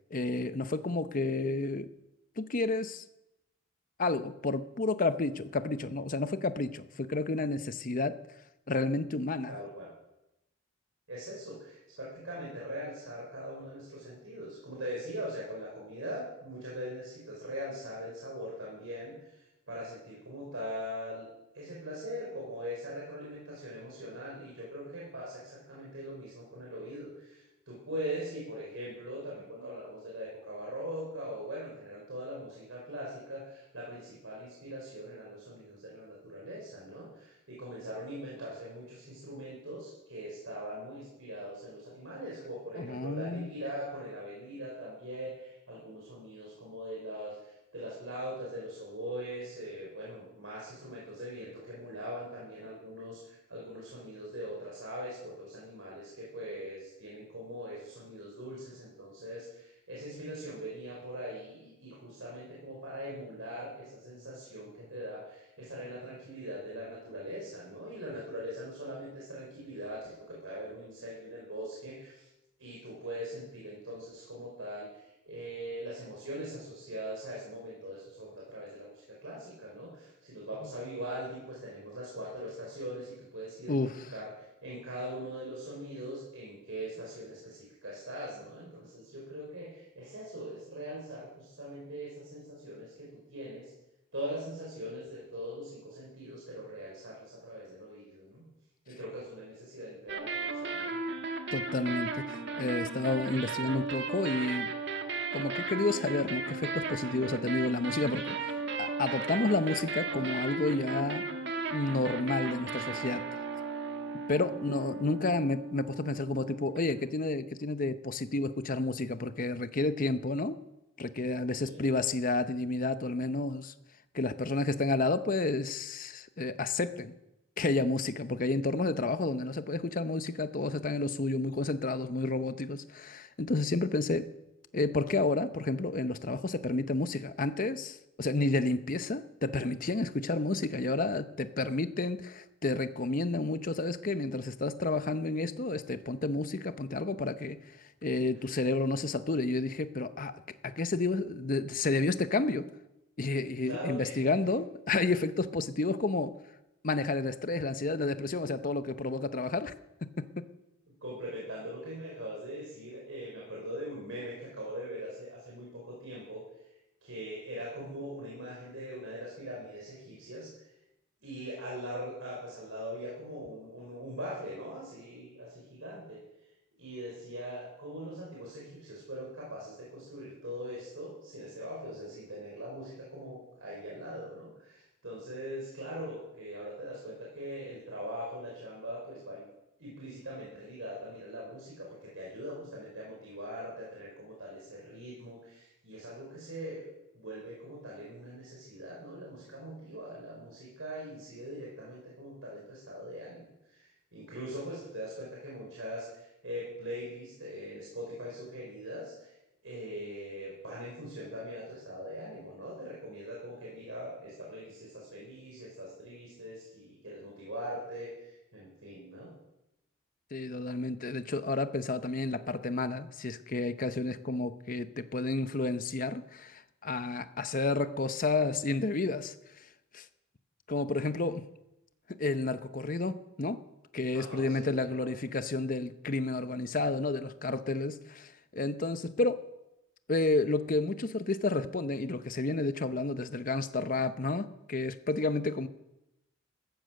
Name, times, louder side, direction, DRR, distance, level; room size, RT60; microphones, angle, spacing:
voice 1, 0.1-1.9 2.4-3.0 4.0-8.2 8.7-9.6 42.8-43.5 83.7-84.1 101.5-104.7 105.3-111.2 111.7-113.2 114.3-120.6 121.0-123.7 124.1-127.1 127.6-134.3 134.7-150.3 150.6-152.7 153.2-156.4 156.8-159.7 160.0-160.5 220.3-229.7 229.9-230.1 230.7-231.5 232.2-233.6 233.9-239.5 240.1-245.7, left 3 dB, 40° left, 12 dB, 0.7 m, -31 dB
voice 2, 9.5-9.9 11.1-21.3 21.5-72.3 72.6-83.8 84.1-93.7 94.1-98.4 98.9-101.0 121.7-121.9 153.6-154.3 161.0-166.7 167.0-170.7 171.2-176.2 176.8-189.5 189.8-196.9 197.1-209.3 209.6-219.3 234.1-234.9, equal, 85° right, -3 dB, 5.2 m, -41 dB
sound 1, 100.1-117.0, right 4 dB, 55° right, 1.5 m, -36 dB
15.5 x 14.5 x 6.5 m, 0.91 s
head